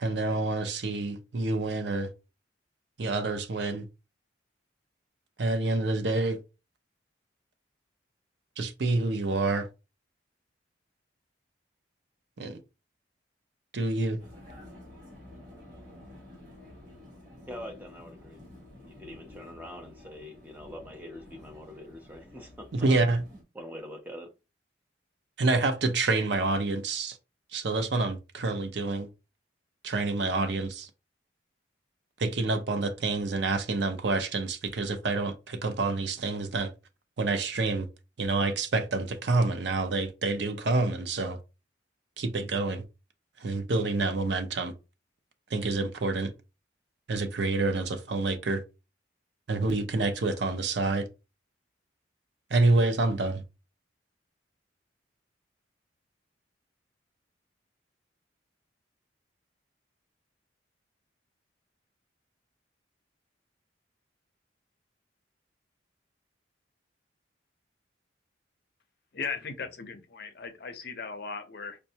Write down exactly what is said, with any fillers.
and they don't want to see you win or the others win. And at the end of the day, just be who you are and do you. Yeah, I like that. I would agree. You could even turn around and say, you know, let my haters be my motivators, right? So, yeah. One way to look at it. And I have to train my audience. So that's what I'm currently doing. Training my audience. Picking up on the things and asking them questions. Because if I don't pick up on these things, then when I stream, you know, I expect them to come. And now they, they do come. And so keep it going. And building that momentum, I think, is important as a creator and as a filmmaker. And who you connect with on the side. Anyways, I'm done. Yeah, I think that's a good point. I, I see that a lot where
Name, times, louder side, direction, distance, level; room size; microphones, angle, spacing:
voice 1, 0.0-2.1 3.0-3.9 5.4-6.4 8.6-9.7 12.4-12.6 13.7-14.2 22.7-23.2 25.4-27.2 27.5-29.1 29.8-30.9 32.2-36.7 37.2-37.9 38.2-41.4 42.2-42.8 43.4-44.7 45.5-46.3 47.1-48.6 49.5-51.1 52.5-53.4, right 3 dB, 65° right, 0.6 m, -27 dB
Vehicle, 14.2-23.4, left 1 dB, 45° right, 1.4 m, -50 dB
voice 2, 17.5-18.4 18.8-22.7 23.3-24.3, equal, 10° right, 0.7 m, -44 dB
voice 3, 69.1-71.8, left 5 dB, 55° left, 0.6 m, -37 dB
5.2 x 2.2 x 2.7 m
head